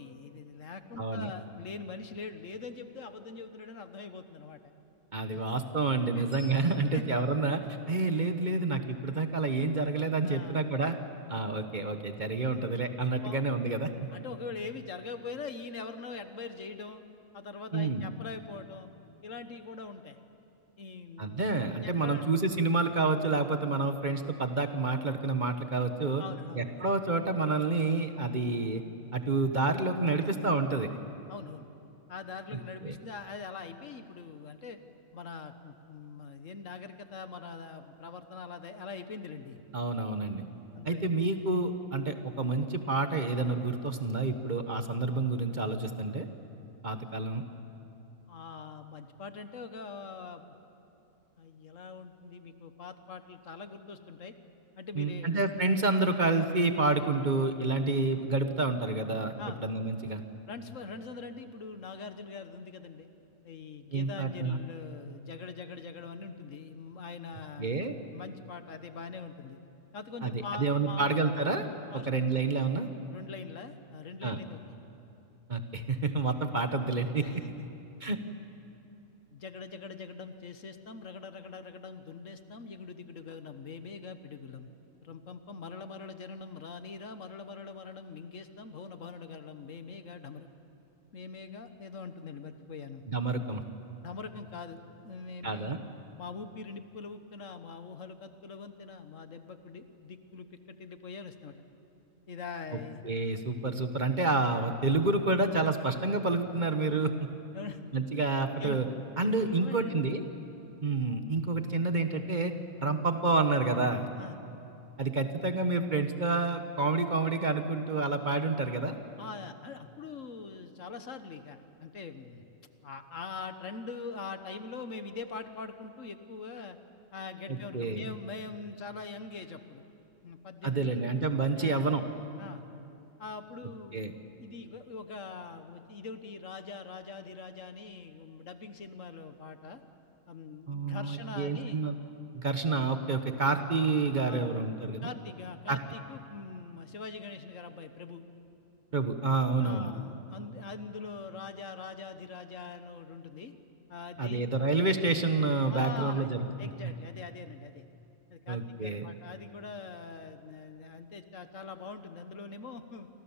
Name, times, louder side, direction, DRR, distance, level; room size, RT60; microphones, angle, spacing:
voice 1, 0.0-4.6 5.3-5.4 6.2-6.3 6.9-7.0 10.2-10.6 12.5-12.7 13.2-13.4 14.1-17.0 17.3-18.9 19.2-20.2 20.8-21.4 21.8-22.3 24.4-24.5 26.2-26.8 30.2-30.3 31.3-31.7 32.1-34.8 35.1-39.6 40.7-41.1 48.3-50.5 51.4-54.3 54.8-55.3 59.4-59.7 60.5-63.1 63.4-67.7 68.1-69.6 69.9-71.1 71.9-72.5 73.1-74.6 77.2-77.7 79.3-84.7 85.0-90.5 91.1-93.0 94.0-94.8 95.0-95.8 96.2-101.5 102.3-103.0 107.5-107.8 108.6-108.8 109.4-110.0 114.2-114.4 119.2-122.4 122.8-126.8 127.1-129.8 130.2-131.0 131.6-131.8 132.4-132.6 133.2-139.8 140.3-141.8 144.3-148.2 148.9-149.1 149.6-153.5 153.9-154.4 155.7-156.3 156.6-157.9 158.3-163.1, left 4 dB, 65° left, 9 dB, 1.6 m, -43 dB
voice 2, 1.0-1.3 5.1-11.0 11.3-14.1 17.7-18.1 21.2-26.2 26.6-28.8 29.1-30.9 32.8-33.0 39.7-40.5 40.8-46.2 46.8-47.4 54.9-59.3 59.6-60.2 63.9-64.6 67.6-67.9 70.2-71.6 72.1-72.9 74.2-74.4 75.5-77.4 78.0-78.2 93.1-93.6 95.4-95.8 103.0-107.3 107.9-108.9 109.2-110.2 110.8-112.5 112.8-114.1 115.0-118.9 127.5-128.1 130.6-132.0 133.9-134.1 140.7-142.0 142.3-145.1 145.7-145.8 148.9-149.9 154.2-156.9 158.5-159.1, right 3 dB, 35° right, 7 dB, 1.3 m, -29 dB
Bell, 6.3-9.4, equal, 15° right, 7.8 m, -57 dB
29.0 x 24.5 x 7.2 m, 2.8 s
omnidirectional pair, 1.4 m